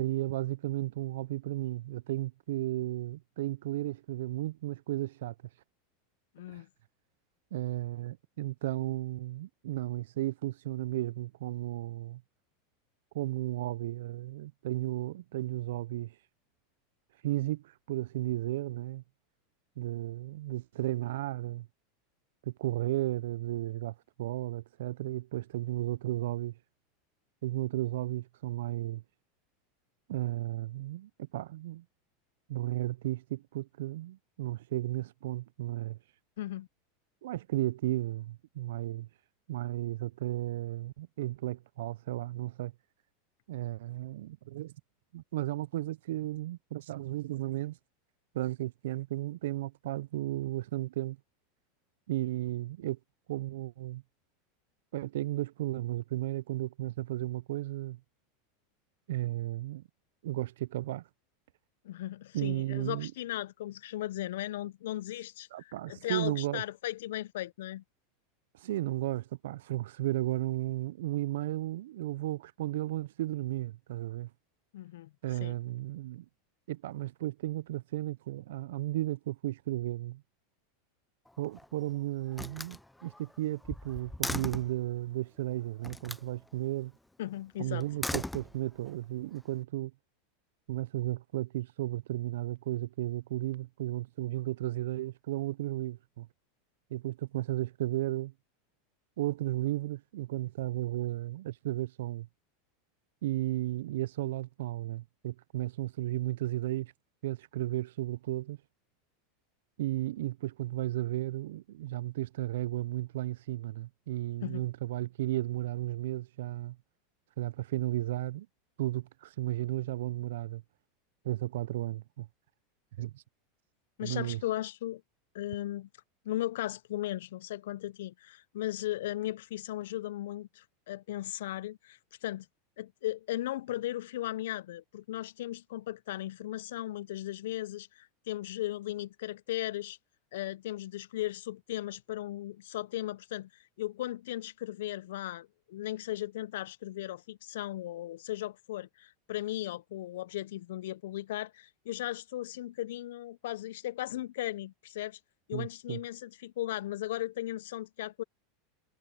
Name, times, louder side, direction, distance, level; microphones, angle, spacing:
voice 1, 0.0-5.3 6.5-6.6 7.5-12.2 13.1-16.1 17.2-19.0 19.8-21.7 22.5-26.5 27.4-29.0 30.1-31.8 32.5-36.0 37.2-39.1 39.5-42.7 43.5-44.7 45.1-47.8 48.3-51.2 52.1-53.0 53.3-54.0 54.9-58.0 59.1-59.8 60.2-61.1 62.3-63.1 65.5-66.6 68.5-74.3 75.2-76.2 76.7-80.2 81.4-86.9 87.6-89.9 90.7-96.3 96.9-98.3 99.2-102.3 103.2-106.9 107.2-108.6 109.8-116.8 117.4-118.5 118.8-120.6 121.2-122.3 123.0-123.2 124.0-124.4 155.5-156.0, right 15 dB, 70° right, 0.6 m, -34 dB
voice 2, 6.3-6.7 36.4-36.7 61.8-67.8 74.7-75.1 75.4-75.6 87.2-87.9 114.4-114.6 124.0-125.0 125.3-125.9 126.2-132.5 132.8-140.0 140.3-143.5 143.8-155.2 155.5-158.2, left 14 dB, 70° left, 0.8 m, -37 dB
Slam, 81.3-81.8 82.3-84.8 85.8-86.3 87.8-88.9, left 1 dB, 5° left, 0.7 m, -38 dB
hypercardioid pair, 90°, 0 cm